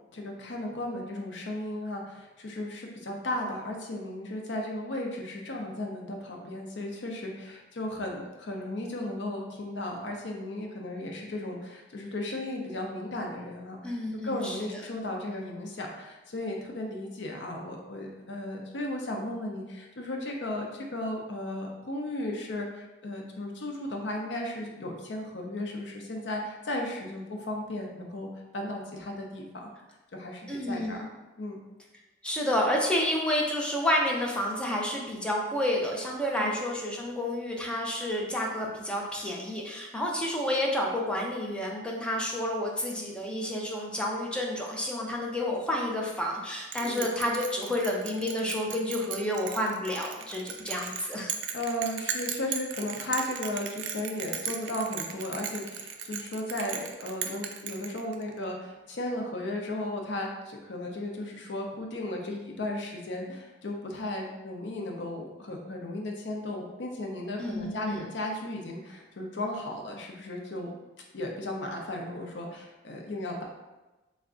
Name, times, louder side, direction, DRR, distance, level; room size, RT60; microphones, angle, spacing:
voice 1, 0.1-14.0 14.2-28.3 28.5-29.7 30.1-31.0 31.4-31.6 36.4-36.5 46.8-47.0 51.5-70.7 71.1-73.4, left 1 dB, 70° left, 1 dB, 0.6 m, -35 dB
voice 2, 13.8-14.7 30.5-31.1 32.2-51.3 67.4-68.0, left 1 dB, 5° left, -2 dB, 0.5 m, -30 dB
Bell, 46.7-58.4, right 7 dB, 70° right, 0.4 m, -36 dB
3.4 x 2.2 x 3.7 m, 1.1 s
head